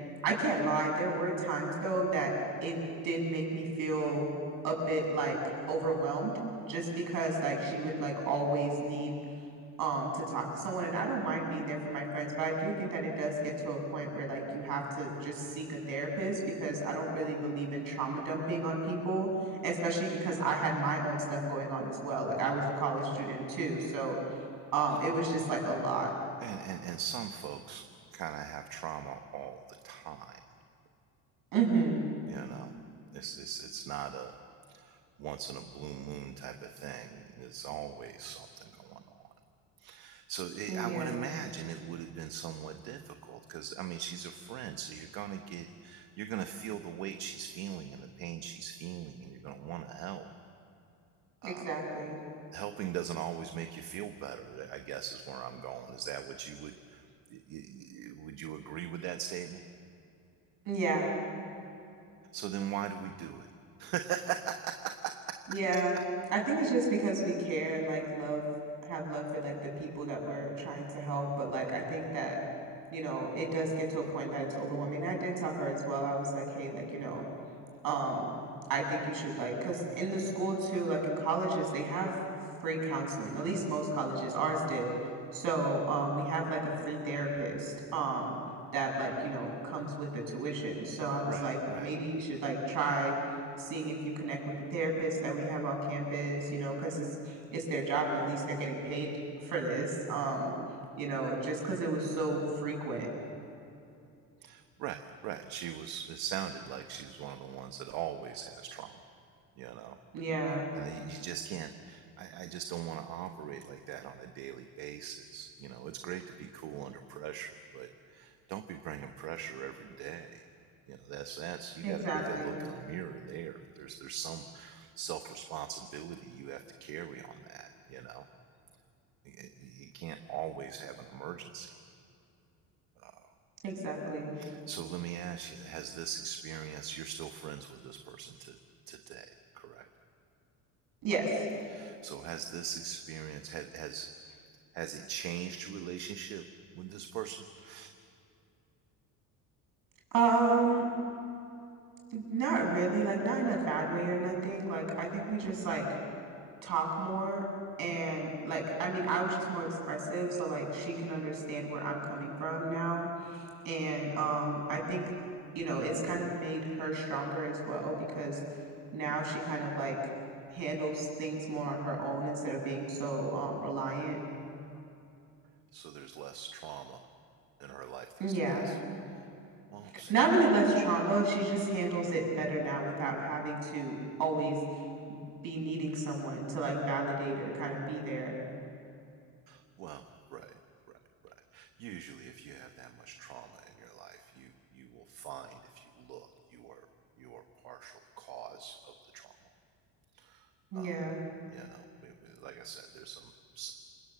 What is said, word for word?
I can't lie, there were times though that it did make me feel a bit like overwhelmed just because like she would like always need um to talk to someone, and I don't mind being there for my friends, but I do think that it does get to a point where like you have to just seek a therapist because I don't really believe in trauma dumping on people, especially because I had my own stuff going on as well. Like I was a college student too. So um it was just like a lot. And and, and some folks kind of have trauma all the time. Mhm. You know, it's it's it's not a once in a blue moon type of thing. There's always something going on. So it, I would Yeah. imagine it would have been somewhat difficult because I mean she's a friend, so you're gonna get you're gonna feel the weight she's feeling and the pain she's feeling, and you're gonna want to help. Um, Exactly. Helping doesn't always make you feel better. I guess is where I'm going. Is that what you would y- y- would you agree with that statement? Yeah. So then why do we do it? Yeah, I think it's just because we care and like love, have love for like the people that we're trying to help. But like, I think that, you know, it does get to a point that it's overwhelming. I did tell her as well. I was like, hey, like, you know, um, I think you should like, cause in the school too, like in colleges, they have free counseling. At least most colleges, ours did. So, um, we have like a free therapist, um, that like, you know, comes with the tuition. So I was Right, like, right. maybe you should like try seeing if you connect with the therapists that we have on campus, you know, because it's it's their job and at least they're getting paid for this. Um, you know, just because it was so frequent. Right, right. She was, it sounded like she was one of the ones that always has trauma, you know? And Yeah. you you just can't, I, I just don't want to operate like that on a daily basis. You know, it's great to be cool under pressure, but don't be bringing pressure every day. You know, that's, that's, you got to take a look in the Exactly. mirror there. There's, there's some self responsibility you have to carry on that, you know? You you can't always have an emergency. Uh, Exactly. So let me ask you, has this experience, you're still friends with this person to today, correct? Yes. So has this experience, has, has, has it changed your relationship with this person? Um, not really, like not in a bad way or nothing. Like I think we just like talk more and like I mean I was just more expressive so like she can understand where I'm coming from now. And um I think you know it's kind of made her stronger as well because now she kind of like handles things more on her own instead of being so um reliant. So there's less trauma in her life these days. Yeah. Well, Not see, really less trauma, she just handles it better now without having to always be needing someone to like validate or kind of be there. well, right, right, right. Usually, if you have that much trauma in your life, you you will find if you look, you are you are partial cause of the trauma. Um, Yeah. you know, we- we- like I said, there's some s-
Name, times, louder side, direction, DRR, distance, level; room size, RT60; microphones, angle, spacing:
voice 1, 0.2-2.3 2.6-4.3 4.6-5.4 5.7-6.4 6.7-9.2 9.8-19.3 19.6-24.2 24.7-26.1 31.5-32.1 40.7-41.2 51.4-52.2 60.7-61.1 65.5-66.0 66.3-68.4 68.8-72.4 72.9-77.3 77.8-78.3 78.7-82.1 82.6-84.9 85.3-88.4 88.7-93.2 93.6-99.1 99.4-100.5 101.0-103.1 110.1-110.7 121.8-122.6 133.6-134.4 141.0-141.5 150.1-150.9 152.1-155.9 156.6-157.4 157.8-165.0 165.5-168.4 168.9-170.0 170.5-174.2 178.2-178.7 179.9-188.4 200.7-201.2, right 3 dB, 60° right, 1 dB, 7.6 m, -32 dB
voice 2, 26.4-27.8 28.1-30.4 32.3-32.8 33.1-34.3 34.7-39.1 39.8-50.2 51.4-51.8 52.5-57.0 57.3-59.6 62.3-63.5 63.8-65.4 91.3-91.9 104.4-109.0 109.6-110.0 110.7-120.4 120.9-128.3 129.2-131.7 133.0-133.2 134.4-138.6 138.9-139.3 139.5-139.8 141.6-144.4 144.7-146.4 146.7-147.9 175.7-177.0 177.6-178.8 179.1-179.3 179.7-180.3 189.5-190.0 190.3-190.6 191.2-196.9 197.2-199.4 200.1-200.5 200.7-201.0 201.5-203.7, right 10 dB, 80° right, 6 dB, 1.3 m, -41 dB
28.5 x 26.5 x 7.5 m, 2.6 s
cardioid pair, 145°, 36 cm